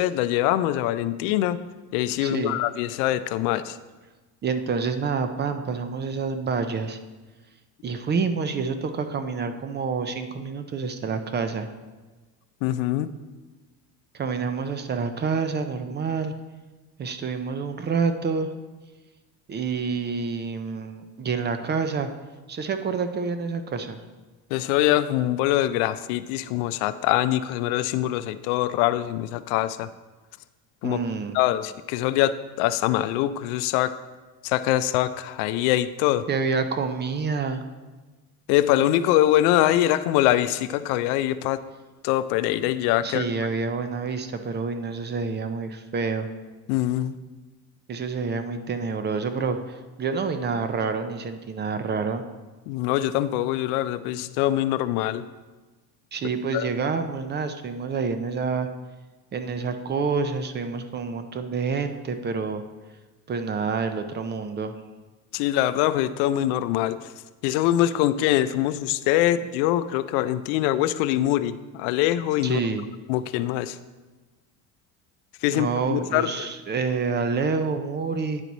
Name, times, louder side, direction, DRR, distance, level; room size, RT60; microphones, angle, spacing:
voice 1, 0.0-1.6 1.9-3.8 12.6-13.1 24.5-29.9 30.8-31.0 31.3-33.9 34.4-36.3 38.5-41.6 42.0-43.3 46.7-47.1 52.7-55.2 56.5-56.7 65.3-67.1 67.4-72.6 73.1-73.8 75.4-76.5, left 13 dB, 85° left, 13 dB, 0.5 m, -23 dB
voice 2, 2.2-2.6 4.4-7.0 7.8-11.7 14.1-16.3 17.0-18.5 19.5-22.1 22.5-24.0 30.8-31.4 36.3-37.6 43.0-46.3 47.9-52.2 56.1-58.7 59.3-62.6 63.3-64.7 72.4-72.9 75.5-78.4, right 5 dB, 25° right, 9 dB, 0.4 m, -28 dB
9.8 x 4.6 x 4.0 m, 1.2 s
cardioid pair, 120°, 42 cm